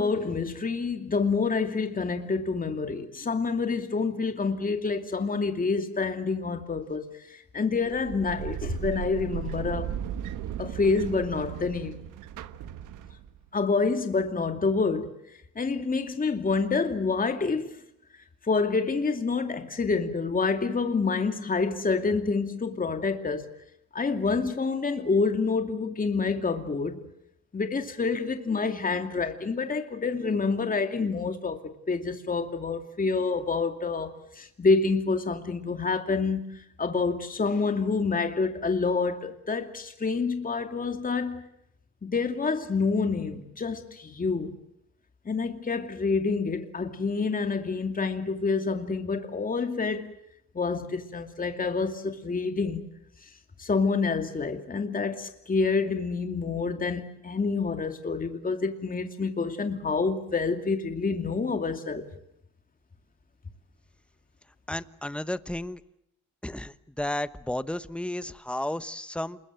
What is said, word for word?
About mystery, the more I feel connected to memory. Some memories don't feel complete, like someone erased the ending on purpose. And there are nights when I remember a, a face but not the name, a voice but not the word. And it makes me wonder, what if forgetting is not accidental? What if our minds hide certain things to protect us? I once found an old notebook in my cupboard which is filled with my handwriting, but I couldn't remember writing most of it. Pages talked about fear, about uh, waiting for something to happen, about someone who mattered a lot. That strange part was that there was no name, just you. And I kept reading it again and again, trying to feel something, but all felt was distance, like I was reading someone else's life. And that scared me more than any horror story, because it makes me question how well we really know ourselves. And another thing that bothers me is how some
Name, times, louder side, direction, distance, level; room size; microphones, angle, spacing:
voice 1, 0.0-9.9 10.6-12.0 13.5-15.2 15.6-17.8 18.4-23.5 23.9-27.0 27.5-41.4 42.0-44.6 45.2-50.1 50.5-52.9 53.2-53.3 53.6-62.1, left 4 dB, 30° left, 2.5 m, -27 dB
sound 1, 7.8-13.4, right 10 dB, 90° right, 1.3 m, -36 dB
voice 2, 64.7-65.8 66.4-69.4, left 1 dB, 5° left, 1.1 m, -33 dB
27.5 x 22.0 x 7.8 m
cardioid pair, 90°, 30 cm